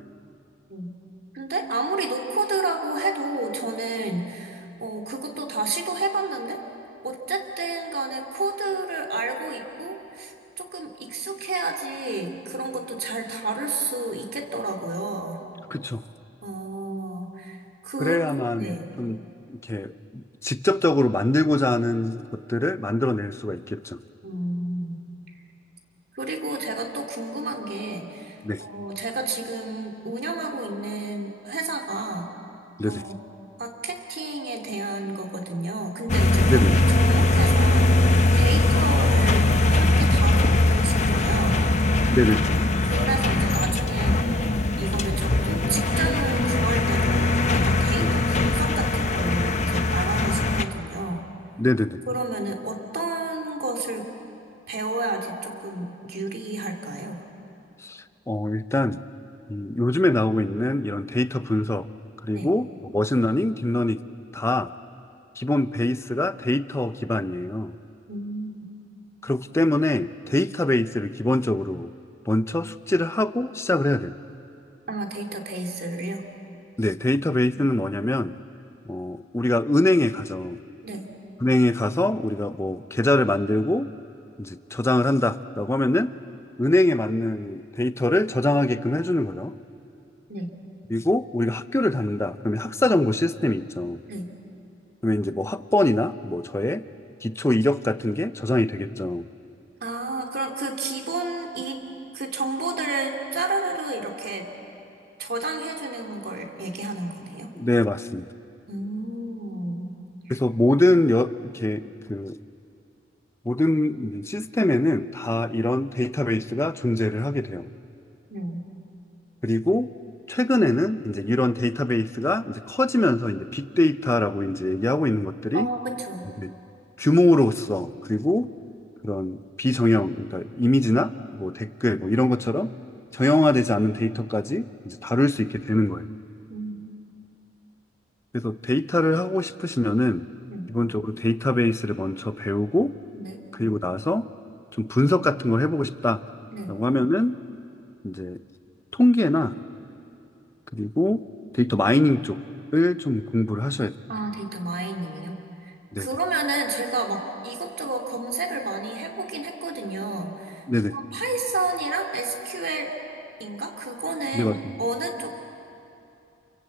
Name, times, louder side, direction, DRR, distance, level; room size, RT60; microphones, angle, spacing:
voice 1, 1.3-6.6 7.0-15.4 16.4-18.2 18.5-18.9 24.2-25.0 26.1-32.3 32.9-33.1 33.6-36.6 37.0-38.0 38.3-41.6 42.8-51.2 52.1-54.1 54.7-57.2 62.3-62.5 68.1-68.7 74.9-76.3 77.5-77.6 80.8-81.1 90.3-90.6 94.1-94.3 99.8-101.8 102.1-104.5 105.2-107.5 108.7-109.9 110.3-110.4 118.3-118.6 125.5-126.3 136.5-136.9 140.5-140.7 143.2-143.4 146.5-146.8 154.1-160.6 160.9-162.9 163.4-165.3, right 2 dB, 60° right, 3 dB, 2.5 m, -30 dB
voice 2, 15.7-16.0 18.0-19.2 19.5-24.0 28.4-28.6 32.8-33.0 36.5-36.8 38.5-38.6 42.1-42.4 48.0-48.1 51.6-52.0 57.8-59.0 59.5-61.9 62.2-64.0 64.3-64.7 65.4-67.7 69.2-71.9 72.3-74.1 76.8-78.3 78.9-80.6 81.4-83.9 84.4-86.1 86.6-89.5 90.9-94.0 95.0-96.9 97.2-99.3 107.6-108.2 110.3-112.4 113.5-117.7 119.4-119.9 120.3-125.7 126.4-126.5 127.0-128.5 129.0-132.7 133.1-136.1 138.3-140.3 140.7-143.0 143.6-144.3 144.8-146.2 146.7-147.4 148.0-148.4 148.9-149.5 150.7-151.3 151.5-152.4 152.7-153.9 155.9-156.1 160.7-161.0 164.3-164.5, left 1 dB, 15° left, 13 dB, 0.5 m, -23 dB
sound 1, 36.1-50.6, left 2 dB, 40° left, 0.9 m, -21 dB
29.0 x 22.5 x 8.2 m, 2.7 s
head